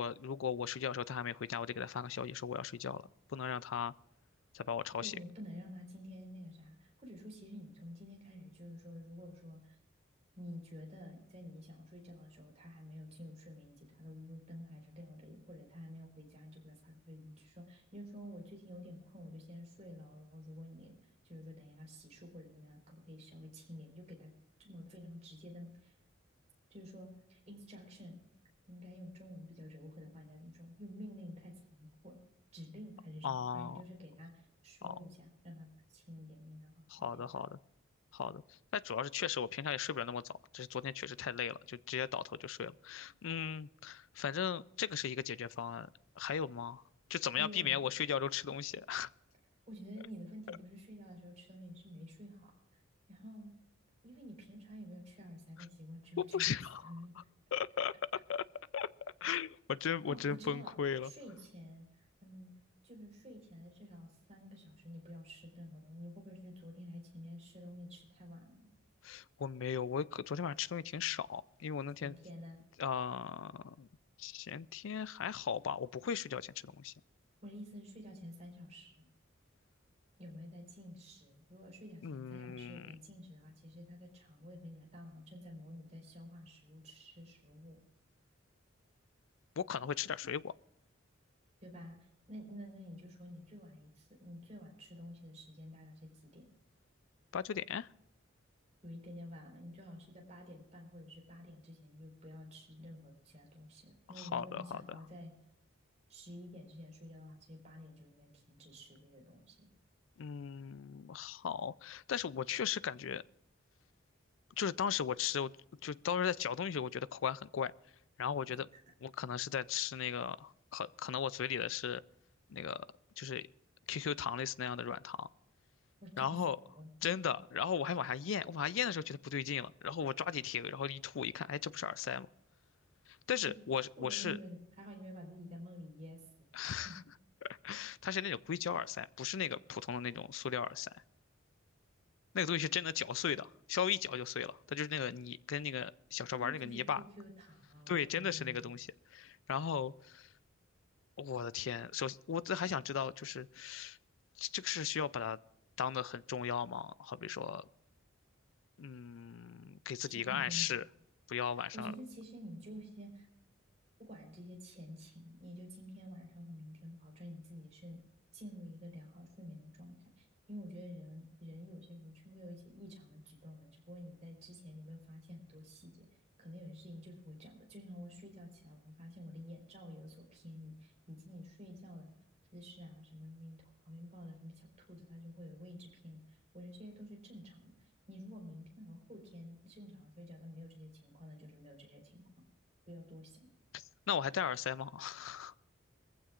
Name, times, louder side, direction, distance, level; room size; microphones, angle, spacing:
voice 1, 0.0-3.0 3.3-3.9 4.5-5.1 33.2-33.8 34.8-34.9 36.9-37.6 38.1-45.9 46.2-46.8 47.1-49.1 50.5-50.6 56.2-56.8 57.5-57.9 58.3-58.4 58.7-58.9 59.2-61.1 69.0-72.2 72.8-73.9 74.2-76.9 82.0-82.9 89.6-90.5 97.3-97.9 104.2-105.0 110.2-113.2 114.6-115.5 115.8-117.7 118.2-118.7 119.0-122.0 122.5-122.9 123.2-123.5 123.9-125.3 126.2-126.6 127.0-132.3 133.3-134.4 136.5-137.0 137.4-141.0 142.3-147.0 147.9-150.3 151.2-154.0 154.4-155.4 155.8-157.7 158.8-160.8 161.3-161.9 193.7-195.5, left 8 dB, 75° left, 0.4 m, -37 dB
voice 2, 5.0-9.8 10.4-20.9 21.2-24.3 24.6-25.9 26.7-28.2 28.7-32.2 32.5-37.3 47.3-47.8 49.7-52.5 53.1-53.6 54.0-57.2 60.1-60.7 61.0-62.5 62.8-68.7 72.0-72.6 77.4-79.1 80.2-87.8 91.6-96.5 98.8-105.3 106.1-109.7 118.7-118.8 126.0-127.1 133.4-133.6 134.0-136.2 136.8-137.0 146.3-148.7 160.1-160.7 161.7-163.3 164.0-168.0 168.3-176.1 176.4-182.1 182.5-187.7 188.1-192.4 192.9-193.5, equal, 35° right, 4.3 m, -50 dB
22.0 x 15.0 x 2.5 m
head